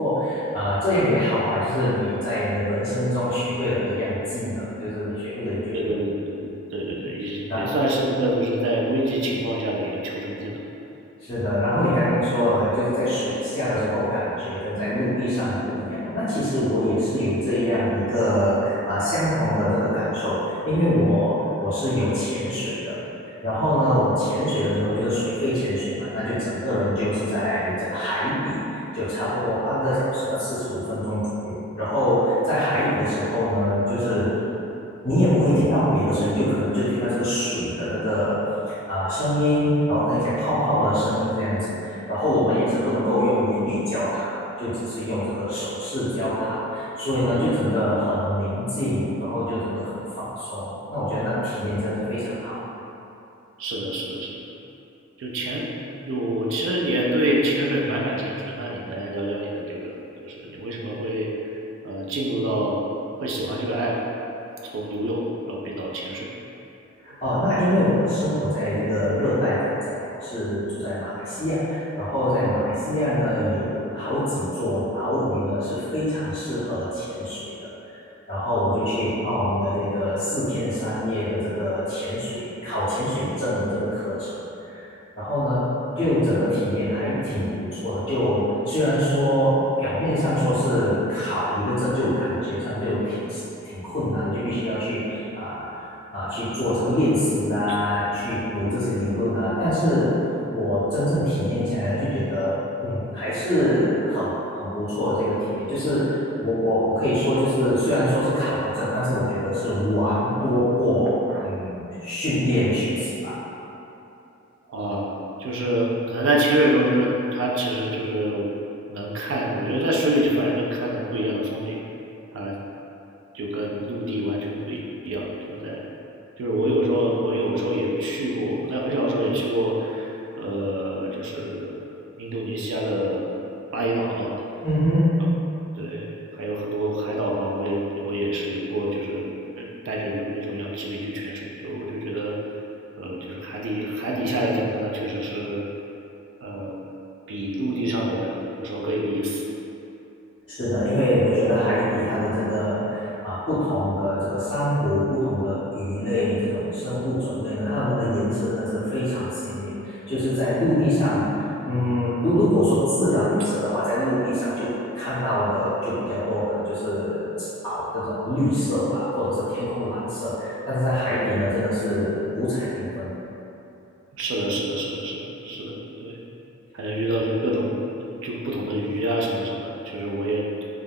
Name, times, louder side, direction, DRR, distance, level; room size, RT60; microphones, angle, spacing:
voice 1, 0.0-5.9 6.9-7.0 7.5-7.7 11.2-23.0 23.4-34.3 35.0-38.4 38.9-52.6 67.0-77.7 78.3-84.3 84.7-84.8 85.2-85.7 86.0-95.9 96.1-100.2 100.5-111.2 111.4-113.3 134.6-135.1 150.5-173.1, equal, 25° left, -16 dB, 0.6 m, -24 dB
voice 2, 5.7-10.6 47.2-47.5 53.6-54.4 55.2-55.7 56.1-61.3 61.8-62.8 63.2-64.1 64.6-66.3 72.4-72.6 111.3-111.5 114.7-118.5 118.9-121.8 122.3-122.6 123.3-124.8 125.0-125.8 126.4-131.9 132.2-133.3 133.7-134.3 135.8-136.1 136.3-142.4 143.0-145.7 146.4-146.8 147.3-149.4 174.1-176.2 176.7-180.6, right 1 dB, 65° right, -2 dB, 0.3 m, -26 dB
2.2 x 2.1 x 3.4 m, 2.9 s
head